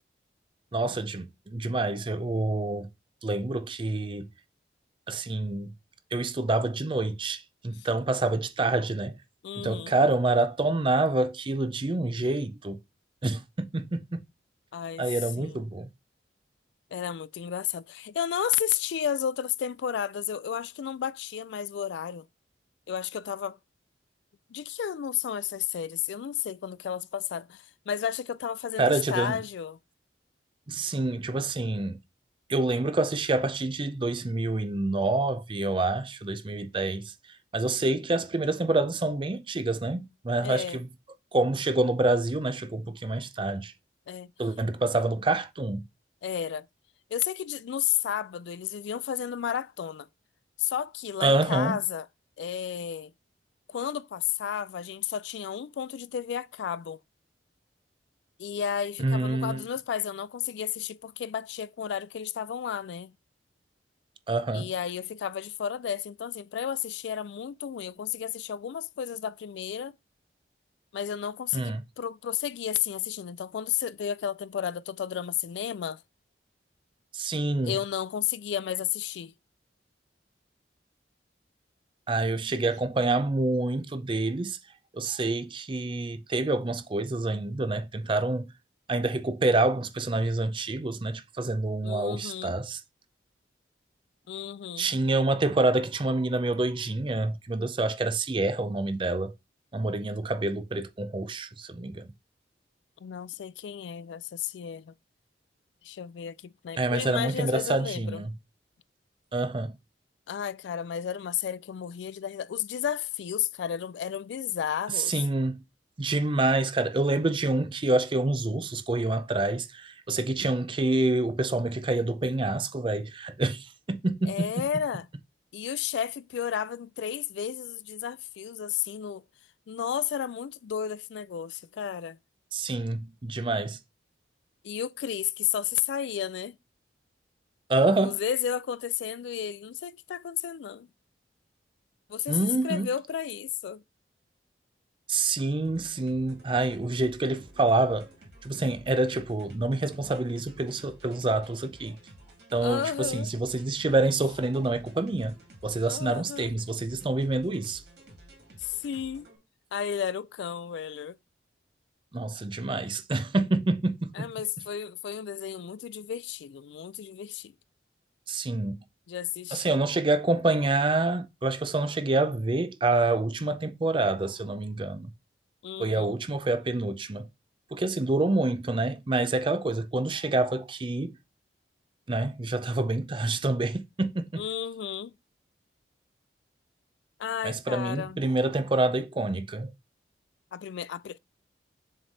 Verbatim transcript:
Nossa, de- demais. Eu lembro que, assim, eu estudava de noite, então passava de tarde, né? Então, Uhum. cara, eu maratonava aquilo de um jeito. Ai, Aí era muito sim. bom. Era muito engraçado. Eu não assisti as outras temporadas. Eu, eu acho que não batia mais o horário. Eu acho que eu tava. De que ano são essas séries? Eu não sei quando que elas passaram. Mas eu acho que eu tava fazendo Cara, de dois... estágio. Sim, tipo assim, eu lembro que eu assisti a partir de dois mil e nove, eu acho, dois mil e dez. Mas eu sei que as primeiras temporadas são bem antigas, né? Mas eu acho É, que como chegou no Brasil, né, chegou um pouquinho mais tarde. é, Eu lembro que passava no Cartoon. era. Eu sei que de- no sábado eles viviam fazendo maratona. Só que lá em Aham. casa, é, quando passava, a gente só tinha um ponto de T V a cabo. E aí ficava no quarto dos Hum, meus pais. Eu não conseguia assistir porque batia com o horário que eles estavam lá, né? E aham. aí eu ficava de fora dessa. Então, assim, pra eu assistir era muito ruim. Eu conseguia assistir algumas coisas da primeira, mas eu não consegui Hum. pro- prosseguir, assim, assistindo. Então, quando você- veio aquela temporada Total Drama Cinema, eu Sim. não conseguia mais assistir. Ah, eu cheguei a acompanhar muito deles. Eu sei que teve algumas coisas ainda, né? Tentaram ainda recuperar alguns personagens antigos, né? Tipo, fazendo um All Uhum, Stars. uhum. Tinha uma temporada que tinha uma menina meio doidinha, que, meu Deus do céu, acho que era Sierra o nome dela. Uma moreninha do cabelo preto com roxo, se eu não me engano. Não sei quem é essa Sierra. Deixa eu ver aqui. Né? É, Por mas era muito imagem, às vezes eu lembro. engraçadinho. Aham. Ai, cara, mas era uma série que eu morria de dar risada. Os desafios, cara, eram, eram bizarros. Sim, demais, cara. Eu lembro de um que eu acho que uns ursos corriam atrás. Eu sei que tinha um que o pessoal meio que caía do penhasco, velho. Era. E o chefe piorava em três vezes os desafios, assim, no. Nossa, era muito doido esse negócio, cara. Sim, demais. E o Chris, que só se saía, né? Os Aham. Ezeu acontecendo e ele, não sei o que tá acontecendo, não. Você se Uhum. inscreveu pra isso. Sim, sim. Ai, o jeito que ele falava, tipo assim, era tipo, não me responsabilizo pelos, seu- pelos atos aqui. Então, tipo assim, Aham, se vocês estiverem sofrendo, não é culpa minha. Vocês assinaram os aham. termos, vocês estão vivendo isso. Sim. Aí ele era o cão, velho. Nossa, demais. É, mas foi, foi um desenho muito divertido, muito divertido Sim. de Assim, eu não assistir. cheguei a acompanhar, eu acho que eu só não cheguei a ver a última temporada, se eu não me engano. Foi a Uhum, última ou foi a penúltima? Porque assim, durou muito, né? Mas é aquela coisa, quando chegava aqui, né, já tava bem tarde também. uhum. Ai, Mas pra mim, cara. primeira temporada icônica. A primeira.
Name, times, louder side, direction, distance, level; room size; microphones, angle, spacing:
voice 1, 0.7-2.9 3.2-4.3 5.1-5.7 6.1-9.2 9.5-12.8 13.2-14.2 15.0-15.9 28.8-29.4 30.7-32.0 32.5-37.1 37.5-40.9 41.3-43.7 44.4-45.8 51.2-51.8 59.0-59.6 64.3-64.7 71.5-71.8 77.1-77.8 82.1-84.6 84.9-88.5 88.9-92.8 94.8-99.3 99.7-102.1 106.8-108.3 109.3-109.7 114.9-115.6 116.0-124.5 132.5-133.8 137.7-138.2 142.3-142.9 145.1-148.1 148.4-152.0 152.5-155.4 155.6-157.8 162.1-164.3 168.3-168.8 169.5-175.1 175.8-177.3 177.7-181.1 182.1-184.4 187.4-189.7, right 2 dB, 30° right, 0.5 m, -27 dB
voice 2, 9.4-9.9 14.7-15.0 15.4-15.7 16.9-22.3 22.9-23.6 24.5-29.8 40.4-40.8 44.1-44.3 46.2-46.7 47.1-50.1 50.6-52.1 52.4-53.1 53.7-57.0 58.4-63.1 64.5-69.9 70.9-76.0 77.6-79.3 91.8-92.6 94.3-94.9 103.0-104.9 105.8-108.2 110.3-115.1 124.3-125.1 125.5-129.2 129.7-132.2 134.6-136.5 138.0-140.9 142.1-142.4 142.6-143.8 152.6-153.3 155.9-156.5 158.6-159.3 159.7-161.2 164.1-167.5 169.1-169.8 175.6-176.2 184.4-185.1 187.2-188.2 190.5-191.2, left 9 dB, 75° left, 0.3 m, -32 dB
sound 1, 145.6-159.4, right 1 dB, 65° right, 2.4 m, -53 dB
7.2 x 3.3 x 3.9 m
head